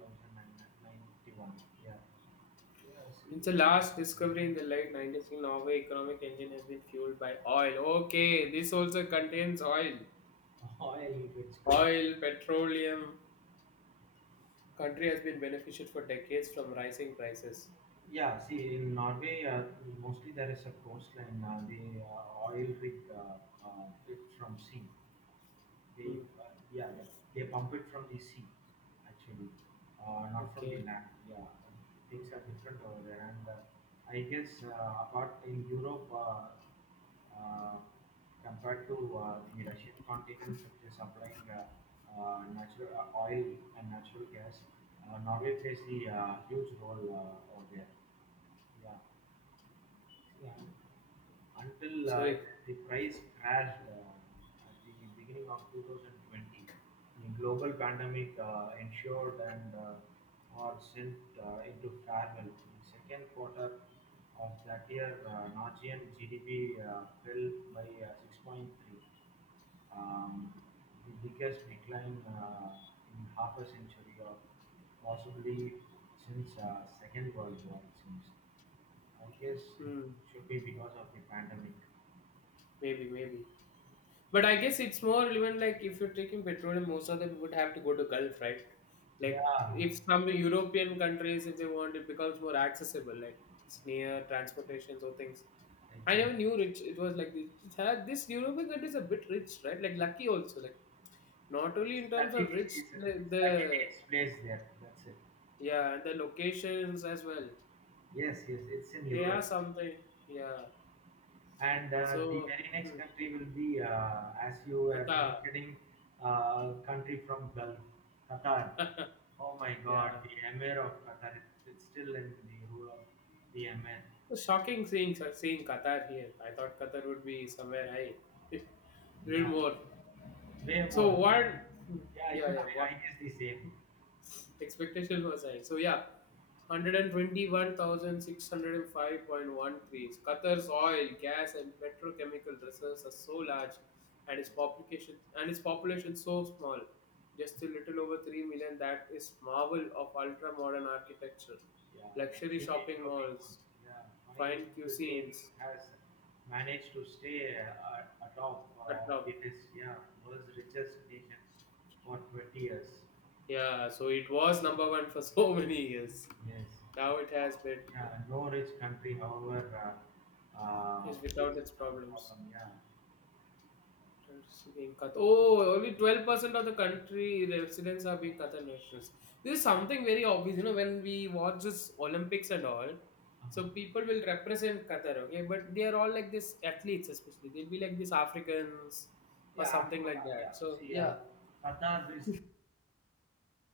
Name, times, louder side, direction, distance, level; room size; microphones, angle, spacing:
voice 1, 3.3-10.0 11.7-13.2 14.8-17.7 26.0-26.3 30.6-30.8 39.7-39.8 40.5-40.6 52.2-52.4 56.7-56.8 79.8-80.2 82.8-83.4 84.3-88.7 89.2-89.4 89.7-93.4 93.7-95.4 96.1-100.8 101.5-102.7 102.9-103.8 105.6-107.5 109.1-110.0 110.3-110.7 112.1-112.5 112.8-113.0 115.1-115.4 118.8-119.1 119.9-120.2 124.3-128.2 128.5-128.6 129.0-129.8 130.1-132.9 134.3-136.1 136.7-143.8 144.3-146.9 147.4-151.6 152.2-153.4 154.4-155.3 158.9-159.3 163.5-166.3 166.9-167.8 171.0-172.3 174.3-179.1 179.4-183.0 183.5-189.0 189.6-191.2 192.3-192.4, left 6 dB, 45° left, 0.3 m, -34 dB
voice 2, 10.8-11.9 18.1-20.6 20.9-23.4 23.6-24.6 26.0-26.2 26.7-27.0 27.4-28.2 29.3-29.5 30.0-31.0 31.3-31.5 32.1-33.6 34.1-36.5 37.3-37.8 38.4-39.8 40.1-40.6 41.0-41.7 42.1-44.5 45.1-47.8 48.8-49.0 50.4-50.7 51.6-52.4 52.7-53.1 53.4-54.0 55.3-56.0 56.3-56.4 57.2-60.0 60.5-62.5 63.1-63.7 64.4-68.1 68.5-68.7 69.9-70.5 71.2-71.5 71.9-72.8 73.2-73.9 74.2-74.3 75.0-75.7 76.3-76.8 77.1-77.8 78.1-78.2 79.4-79.6 80.5-81.0 81.3-81.7 89.3-89.8 96.1-96.3 102.2-102.8 103.4-104.6 108.1-109.4 111.6-115.7 116.2-117.8 118.3-118.7 119.4-121.4 122.0-122.3 122.7-123.0 123.5-124.0 129.3-129.6 130.6-131.2 132.2-133.5 152.0-152.1 152.7-153.1 153.9-154.0 154.4-154.6 154.9-155.2 155.6-155.8 156.5-158.0 158.4-159.1 159.4-160.0 160.3-160.4 160.7-160.9 162.1-162.8 166.4-166.7 167.4-167.5 167.9-169.9 170.5-171.2 171.8-172.7 189.6-190.5 190.8-191.1 191.6-192.4, right 4 dB, 40° right, 0.6 m, -40 dB
11.5 x 5.9 x 4.0 m
head